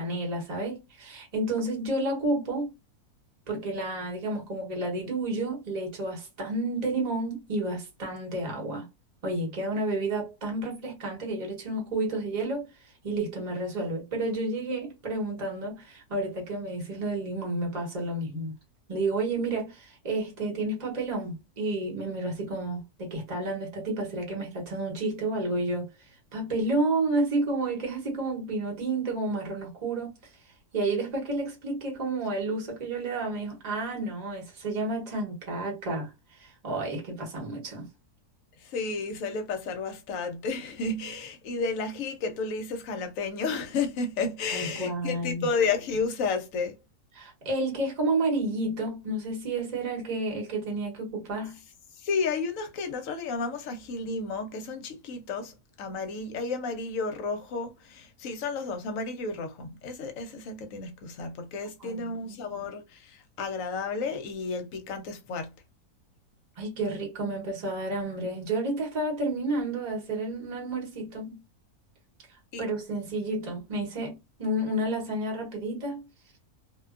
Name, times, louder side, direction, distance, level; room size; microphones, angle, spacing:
voice 1, 0.0-2.7 3.5-8.9 9.2-12.7 13.0-18.6 18.9-25.9 26.3-30.2 30.7-36.1 36.4-37.9 44.5-45.5 47.1-51.6 61.8-62.5 66.6-71.4 72.6-76.1, right 2 dB, 30° right, 0.9 m, -31 dB
voice 2, 38.6-46.8 52.0-65.5 72.5-72.6, left 4 dB, 70° left, 0.9 m, -32 dB
2.5 x 2.2 x 2.4 m
omnidirectional pair, 1.6 m